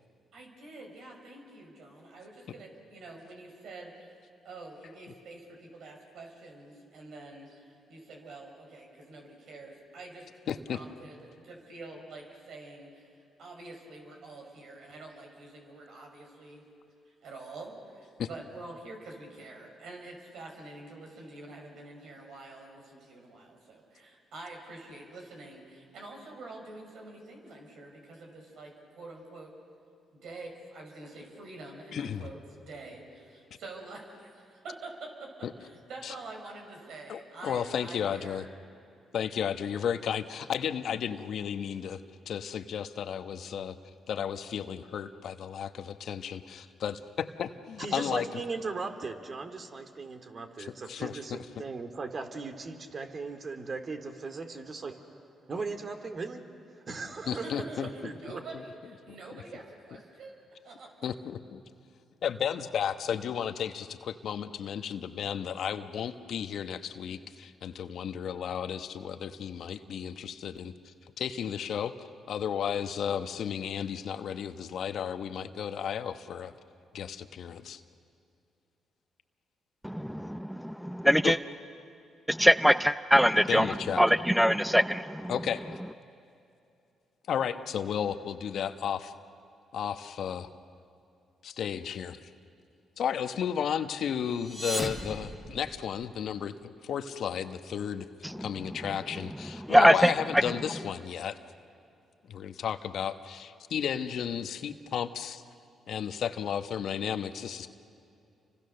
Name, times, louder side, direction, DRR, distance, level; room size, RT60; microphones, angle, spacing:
voice 1, 0.3-4.2 4.4-16.6 17.1-29.5 30.1-38.5 57.4-60.4 60.6-60.9, right 2 dB, 70° right, 2 dB, 5.6 m, -46 dB
voice 2, 10.5-10.8 18.2-18.3 31.9-32.3 35.4-35.5 36.0-36.1 37.1-38.4 39.1-42.0 42.3-43.8 44.1-48.4 50.6-51.5 57.3-58.2 59.3-59.4 61.0-61.6 62.2-76.5 76.9-77.8 81.2-81.3 83.5-84.0 85.3-85.7 87.3-89.1 89.7-90.5 91.4-92.3 93.0-98.1 98.4-101.4 102.2-105.4 105.9-107.7, left 8 dB, 70° left, 9 dB, 1.1 m, -33 dB
voice 3, 47.8-55.0 55.5-56.4 56.7-57.5 58.0-58.4, right 4 dB, 50° right, 6 dB, 2.6 m, -38 dB
voice 4, 79.8-81.4 82.3-83.7 84.0-85.3 99.7-100.1, equal, ahead, 13 dB, 0.6 m, -22 dB
sound 1, 94.3-96.2, right 1 dB, 15° right, 3.1 m, -37 dB
30.0 x 25.0 x 6.8 m, 2.6 s
supercardioid pair, 55°, 0 cm